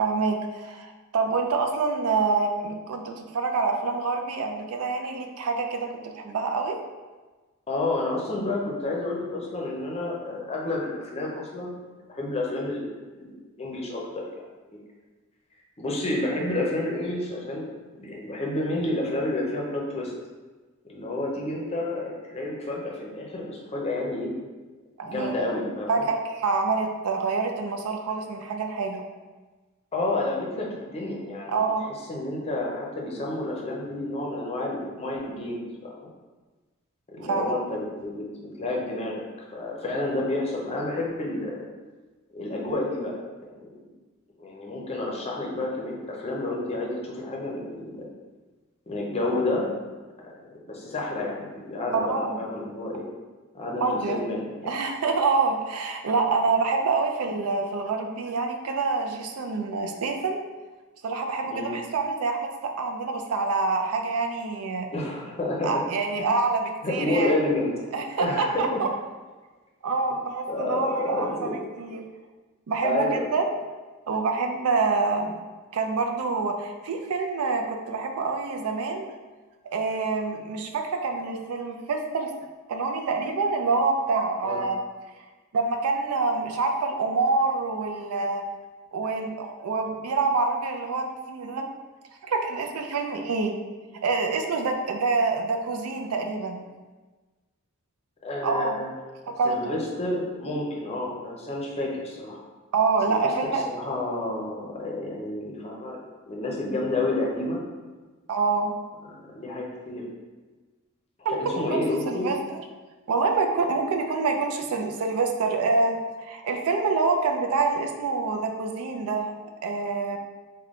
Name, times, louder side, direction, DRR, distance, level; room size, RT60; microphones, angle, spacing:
voice 1, 0.0-6.8 25.0-25.4 25.9-29.0 31.5-31.9 37.2-37.5 51.9-52.5 53.8-54.2 54.6-60.4 61.0-64.9 65.6-67.3 67.9-68.9 69.8-72.0 72.7-73.5 74.1-75.3 75.7-79.1 79.7-82.3 82.7-84.8 85.5-88.4 88.9-91.7 92.2-93.5 94.0-96.6 98.4-98.8 99.3-99.6 102.7-103.6 108.3-108.7 111.2-112.6 113.1-119.3 119.6-120.2, right 4 dB, 80° right, 4 dB, 0.4 m, -26 dB
voice 2, 7.7-11.7 12.1-12.9 13.2-13.3 13.6-14.0 15.8-17.7 18.0-20.1 20.9-24.3 25.0-26.0 29.9-31.6 32.1-36.1 37.1-38.3 38.6-39.2 39.5-41.6 42.3-43.2 44.4-48.1 48.9-49.7 50.2-50.3 50.7-53.1 53.5-54.4 61.5-61.7 64.9-65.8 66.8-67.7 68.2-68.8 70.5-71.5 71.9-72.0 72.8-73.2 84.4-84.6 98.2-98.9 99.4-102.4 103.1-106.0 106.3-107.6 109.0-110.1 111.3-112.3, left 2 dB, 30° left, -2 dB, 0.6 m, -30 dB
3.5 x 2.2 x 3.6 m, 1.3 s
head